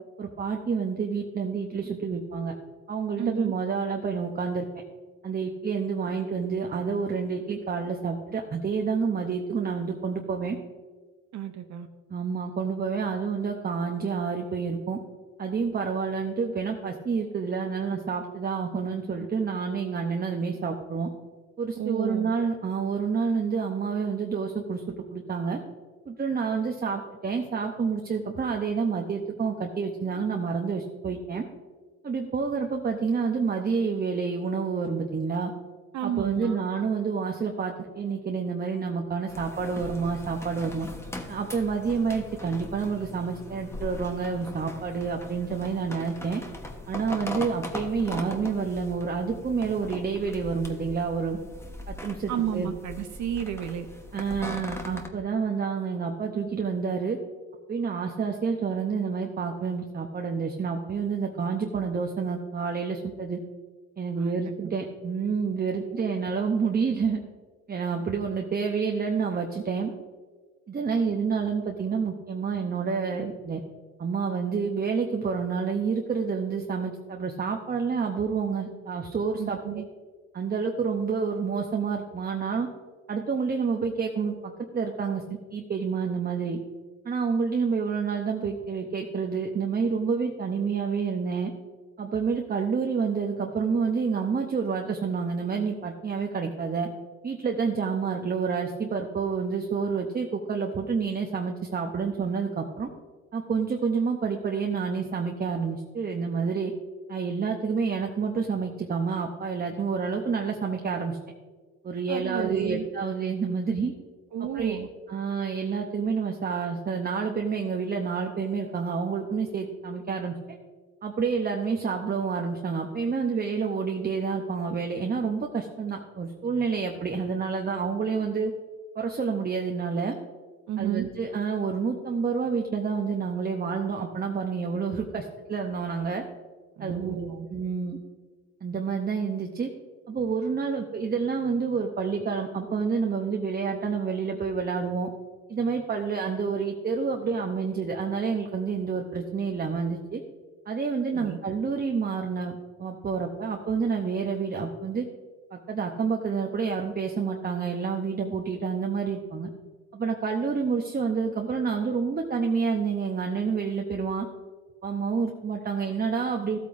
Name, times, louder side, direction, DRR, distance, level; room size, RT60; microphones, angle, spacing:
voice 1, 0.2-2.5 2.9-4.7 5.2-10.6 12.1-15.0 15.4-21.1 21.6-25.6 26.1-31.4 32.0-35.5 36.0-40.9 41.3-46.4 46.9-51.4 51.9-52.7 54.1-57.2 57.7-63.4 64.0-67.2 67.7-69.9 70.7-73.6 74.0-79.8 80.3-82.7 83.1-85.2 85.5-86.6 87.0-91.5 92.0-96.9 97.2-102.9 103.3-106.7 107.1-111.2 111.8-113.9 114.4-114.8 115.1-120.6 121.0-128.5 128.9-130.1 130.8-136.2 136.8-137.2 137.5-138.0 138.6-139.7 140.1-145.1 145.5-150.2 150.7-155.0 155.5-159.5 159.9-164.3 164.8-166.6, right 5 dB, 30° right, 2 dB, 0.8 m, -28 dB
voice 2, 3.2-3.6 11.3-11.9 21.8-22.3 35.9-36.6 52.3-53.9 64.2-64.4 65.7-66.3 79.4-79.9 112.1-112.8 114.3-114.9 130.7-131.1 136.8-137.5 151.1-151.4, right 10 dB, 70° right, 6 dB, 0.7 m, -32 dB
sound 1, 39.3-55.1, left 1 dB, 10° left, 1.1 m, -40 dB
14.0 x 8.4 x 2.6 m, 1.4 s
cardioid pair, 90°, 30 cm